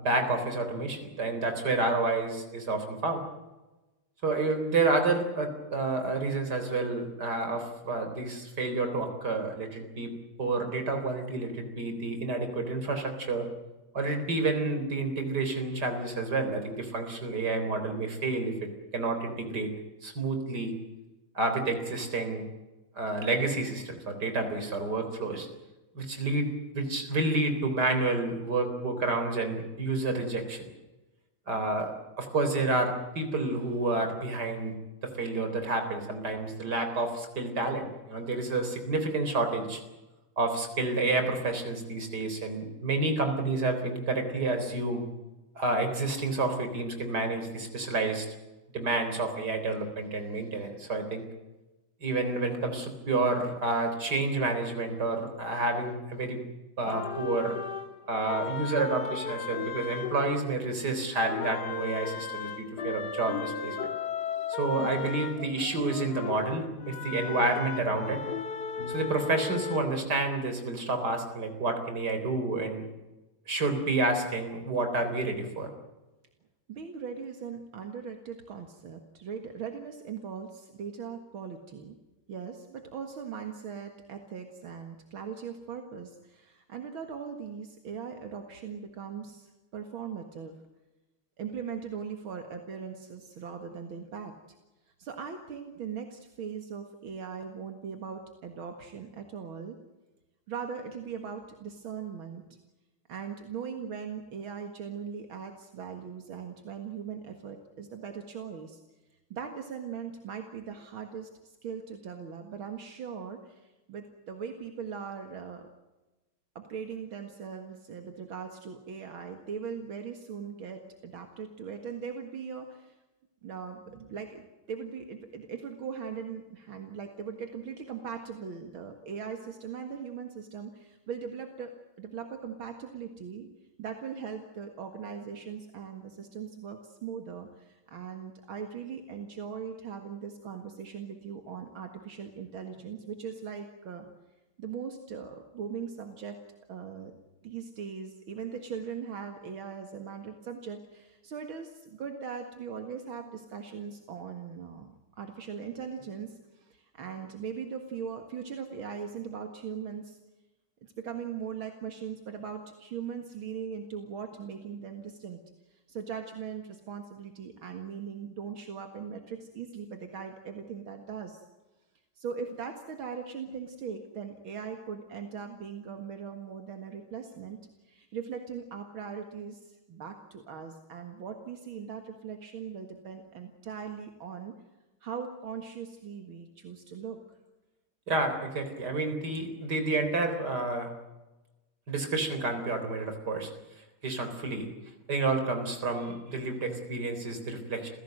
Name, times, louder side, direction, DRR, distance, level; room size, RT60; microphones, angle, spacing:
voice 1, 0.0-3.2 4.2-10.1 10.4-13.5 13.9-19.7 20.0-20.8 21.3-22.5 23.0-25.5 25.9-30.7 31.5-34.8 35.0-39.8 40.4-45.1 45.6-48.3 48.7-51.2 52.0-56.4 56.8-57.6 58.1-63.9 64.5-68.2 68.9-72.9 73.5-75.7 188.1-190.9 191.9-193.5 194.0-194.7 195.1-197.9, right 3 dB, 50° right, 6 dB, 4.4 m, -29 dB
sound 1, 56.9-60.9 61.3-69.9, left 6 dB, 55° left, 2.1 m, -36 dB
voice 2, 76.7-82.0 82.3-90.6 91.4-94.3 95.0-99.8 100.5-102.5 103.1-108.8 109.3-115.7 116.6-123.0 123.4-133.5 133.8-144.1 144.6-146.4 146.7-147.1 147.4-154.9 155.2-160.2 160.8-165.4 165.7-171.4 172.2-177.6 177.8-184.5 185.0-187.4, right 7 dB, 75° right, 5 dB, 2.6 m, -40 dB
29.5 x 16.5 x 7.8 m, 1.1 s
omnidirectional pair, 2.3 m